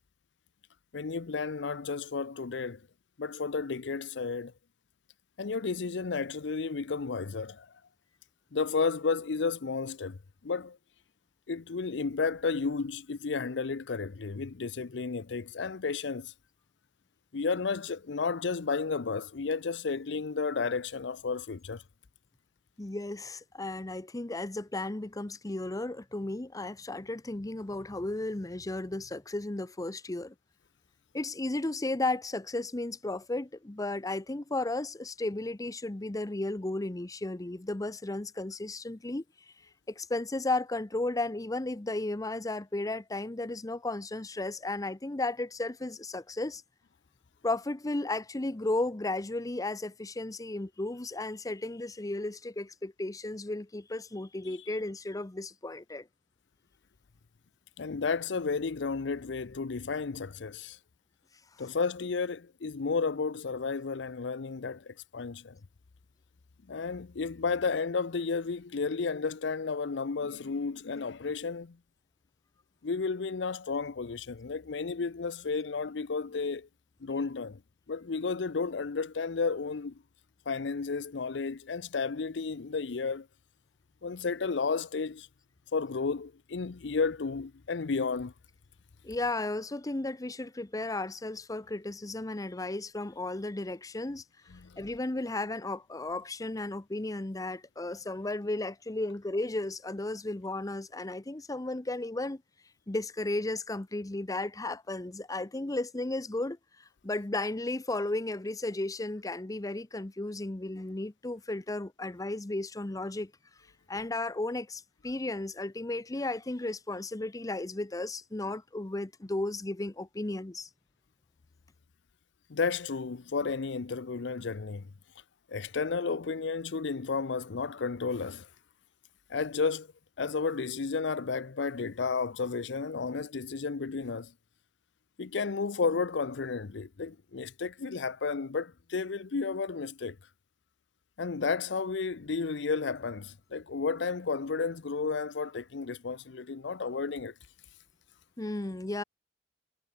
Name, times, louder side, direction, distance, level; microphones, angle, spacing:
voice 1, 0.9-2.8 3.2-4.5 5.4-7.7 8.5-10.2 10.4-10.8 11.5-16.3 17.3-21.8 57.8-60.8 61.6-65.6 66.7-71.8 72.8-76.7 77.0-77.6 77.9-79.9 80.5-83.3 84.0-85.3 85.7-88.3 94.6-94.8 122.5-124.9 125.5-128.5 129.3-129.9 130.2-134.3 135.2-140.2 141.2-147.3, left 4 dB, 85° left, 0.6 m, -32 dB
voice 2, 22.8-30.3 31.1-39.2 39.9-46.6 47.4-56.1 89.0-94.2 94.8-102.4 102.9-106.6 107.0-113.3 113.9-120.7 148.4-149.0, left 2 dB, 20° left, 0.7 m, -34 dB
head